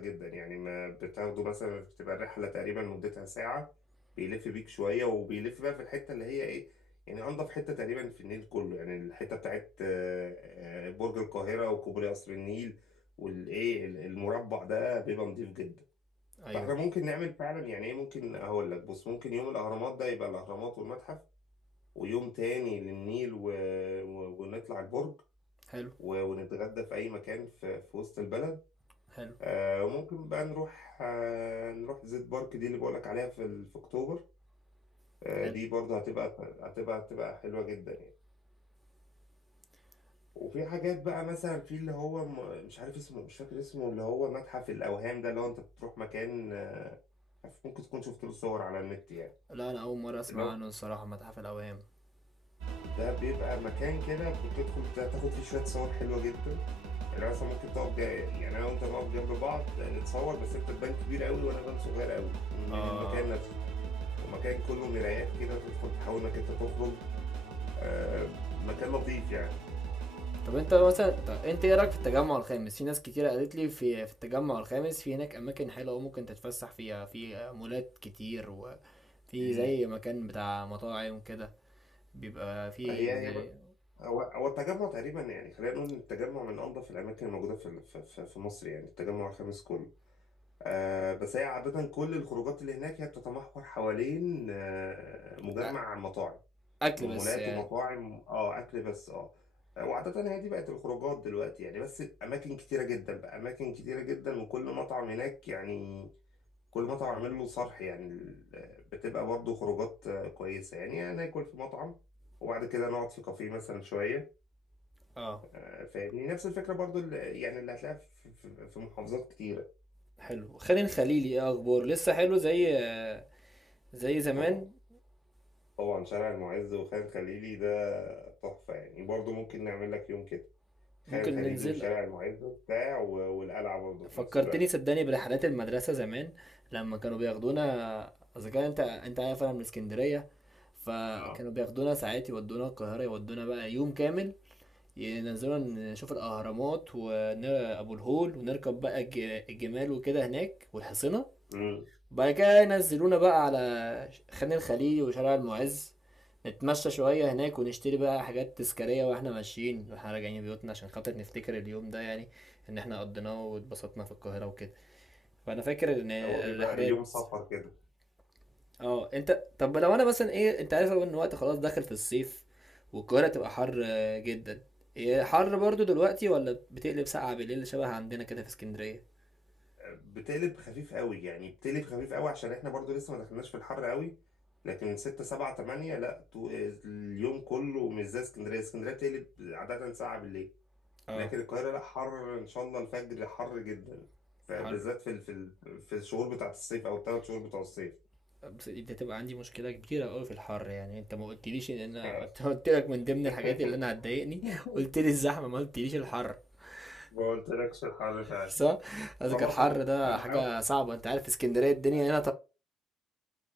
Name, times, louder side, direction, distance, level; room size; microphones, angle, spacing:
voice 1, 0.0-3.7 4.2-6.6 7.1-12.7 13.2-15.8 16.5-21.2 22.0-25.1 26.0-28.6 29.4-34.2 35.2-38.1 40.4-46.9 47.6-49.3 50.3-50.5 52.8-56.6 57.1-63.5 64.2-67.0 67.8-69.6 79.4-79.7 82.8-83.4 84.0-89.9 90.6-96.4 97.0-99.3 99.8-106.1 106.7-108.7 109.0-111.9 112.4-114.3 115.5-119.6 124.4-124.6 125.8-130.4 131.0-134.6 141.1-141.4 151.5-151.8 166.2-167.7 179.8-184.1 184.6-190.5 191.1-194.0 194.5-197.9 202.0-202.3 203.3-203.7 204.4-204.9 207.1-208.6 209.3-209.5 210.0-210.4, left 5 dB, 60° left, 0.3 m, -36 dB
voice 2, 16.4-16.7 25.7-25.9 29.1-29.3 35.4-35.6 49.5-51.8 62.7-63.2 70.5-78.8 79.3-81.5 82.1-83.5 95.6-95.7 96.8-97.6 115.2-115.4 120.2-123.2 123.9-124.7 131.1-131.9 134.3-138.1 138.3-140.2 140.9-144.3 145.0-150.5 150.7-151.3 152.1-155.9 156.4-164.7 165.5-166.9 168.8-172.3 172.9-174.6 175.0-179.0 191.1-191.3 194.6-194.8 198.4-206.4 206.6-207.1 208.6-212.3, right 1 dB, 10° right, 0.4 m, -31 dB
sound 1, 52.6-72.3, right 6 dB, 70° right, 0.5 m, -37 dB
2.4 x 2.3 x 2.3 m
figure-of-eight pair, 50°, 0 cm